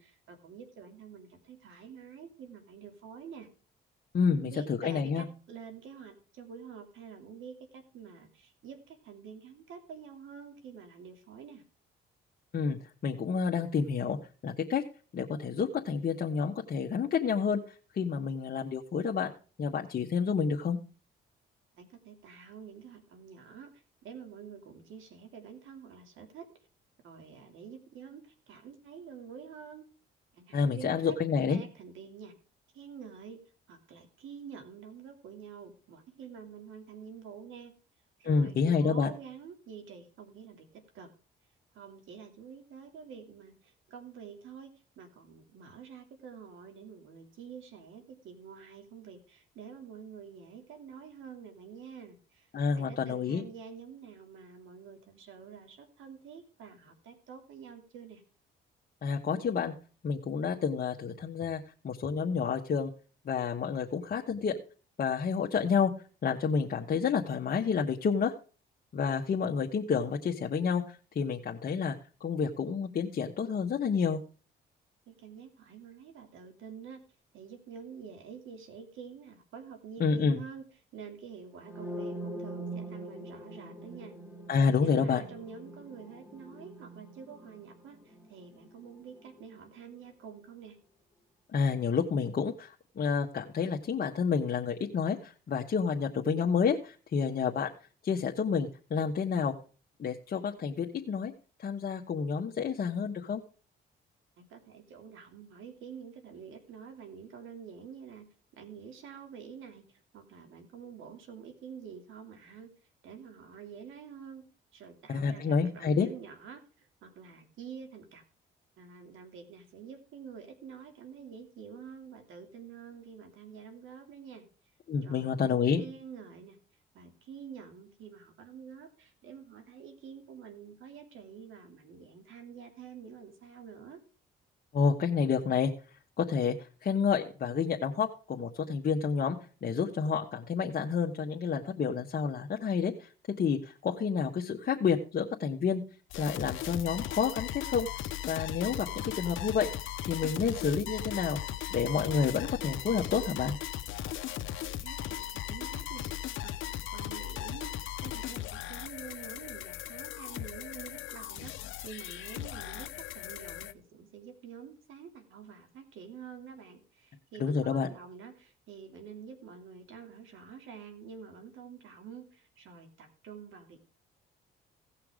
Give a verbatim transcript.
và cũng giúp cho bản thân mình cảm thấy thoải mái khi mà bạn điều phối nè. Ừm, mình Không sẽ biết thử cách bạn này đã nhá. lên kế hoạch cho buổi họp hay là muốn biết cái cách mà giúp các thành viên gắn kết với nhau hơn khi mà làm điều phối nè? Ừm, mình cũng, a, đang tìm hiểu là cái cách để có thể giúp các thành viên trong nhóm có thể gắn kết nhau hơn khi mà mình, à, làm điều phối đó bạn. Nhờ bạn chỉ thêm giúp mình được không? Bạn có thể tạo những cái hoạt động nhỏ để mà mọi người cùng chia sẻ về bản thân hoặc là sở thích, rồi, à, để giúp nhóm cảm thấy gần gũi hơn. Bạn À, hãy mình sẽ khuyến áp dụng khích cách này đấy. các thành viên nha, khen ngợi hoặc là ghi nhận đóng góp của nhau mỗi khi mà mình hoàn thành nhiệm vụ nè. Ừm, Rồi ý hay đó bạn. cố gắng duy trì không khí làm việc tích cực, không chỉ là chú ý tới cái việc mà công việc thôi, mà còn mở ra cái cơ hội để mà mọi người chia sẻ cái chuyện ngoài công việc để mà mọi người dễ kết nối hơn nè bạn nha. À, Bạn hoàn đã toàn đồng từng tham ý. gia nhóm nào mà mọi người thật sự là rất thân thiết và hợp tác tốt với nhau chưa nè? À, có chứ bạn. Mình cũng đã từng, à, thử tham gia một số nhóm nhỏ ở trường và mọi người cũng khá thân thiện và hay hỗ trợ nhau, làm cho mình cảm thấy rất là thoải mái khi làm việc chung đó. Và khi mọi người tin tưởng và chia sẻ với nhau thì mình cảm thấy là công việc cũng tiến triển tốt hơn rất là nhiều. Cái cảm giác thoải mái và tự tin á, thì giúp nhóm dễ chia sẻ ý kiến nè, phối hợp nhịp Ừm, nhàng ừm. hơn, nên cái hiệu quả công việc cũng thường sẽ tăng lên rõ rệt đó nha. À, đúng Nếu rồi đó mà ở bạn. trong nhóm có người hết nói hoặc là chưa có hòa nhập á, thì bạn có muốn biết cách để họ tham gia cùng không nè? À, nhiều lúc mình cũng, ờ, cảm thấy là chính bản thân mình là người ít nói và chưa hòa nhập được với nhóm mới ấy, thì, à, nhờ bạn chia sẻ giúp mình làm thế nào để cho các thành viên ít nói tham gia cùng nhóm dễ dàng hơn được không? Bạn có thể chủ động hỏi ý kiến những cái thành viên ít nói bằng những câu đơn giản như là bạn nghĩ sao về ý này, hoặc là bạn có muốn bổ sung ý kiến gì không ạ? Để mà họ dễ nói hơn, rồi tạo À, ra cách cái nói hoạt hay động đấy. nhóm nhỏ hoặc là chia thành cặp à, làm việc nè sẽ giúp cái người ít nói cảm thấy dễ chịu hơn và tự tin hơn khi mà tham gia đóng góp đó nha. Ừm, mình Rồi hoàn toàn đồng ý. khen ngợi nè và ghi nhận khi mà họ có đóng góp để mà họ thấy ý kiến của mình có giá trị và mạnh dạn tham gia thêm những lần sau nữa. Ồ, cách này được này. Có thể khen ngợi và ghi nhận đóng góp của một số thành viên trong nhóm để giúp cho họ cảm thấy mạnh dạn hơn cho những cái lần phát biểu lần sau là rất hay đấy. Thế thì có khi nào cái sự khác biệt giữa các thành viên lại làm cho nhóm khó gắn kết không? Và nếu gặp những cái trường hợp như vậy thì mình nên xử lý như thế nào để mọi người vẫn có thể phối hợp tốt hả bạn? Khác biệt về tính cách nè, hoặc là quan điểm có thể là sẽ khiến như nhóm mình gặp khó khăn giữa như lúc đầu đó. Nhưng mà nếu mà biết cách tận dụng thì cũng sẽ giúp nhóm sáng tạo và phát triển hơn đó bạn. Khi mà Đúng rồi có đó bạn. bất đồng đó thì bạn nên giúp mọi người trao đổi rõ ràng nhưng mà vẫn tôn trọng, rồi tập trung vào việc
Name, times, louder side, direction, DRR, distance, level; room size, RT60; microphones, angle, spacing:
voice 1, 0.0-3.5 4.2-11.6 21.8-26.5 27.0-29.9 30.3-31.2 31.5-32.3 32.7-33.4 33.7-37.7 38.2-41.1 41.7-52.5 52.8-58.2 75.1-77.0 77.3-84.2 84.8-90.8 104.4-108.3 108.5-112.7 113.0-118.2 118.8-124.5 125.0-126.6 126.9-134.0 154.6-156.1 156.4-173.8, right 7 dB, 80° right, 6 dB, 2.7 m, -48 dB
voice 2, 4.1-5.2 12.5-12.8 13.0-14.2 14.4-14.8 15.1-19.3 19.6-20.8 30.5-31.6 38.2-39.1 52.5-53.4 59.0-59.7 60.0-62.9 63.2-64.6 65.0-65.9 66.2-68.3 68.9-74.2 80.0-80.4 84.5-85.2 91.5-97.7 98.0-99.5 100.0-101.3 101.6-103.4 115.1-116.1 124.9-125.8 134.7-135.7 136.2-143.1 143.4-145.8 146.2-147.9 148.3-149.7 150.1-151.4 151.7-153.6 167.4-167.9, left 6 dB, 50° left, 0 dB, 1.3 m, -29 dB
sound 1, 81.6-89.4, right 1 dB, 10° right, 3.1 m, -43 dB
sound 2, 146.1-163.7, left 12 dB, 80° left, 0.7 m, -38 dB
16.5 x 5.8 x 5.0 m, 0.37 s
cardioid pair, 90°, 20 cm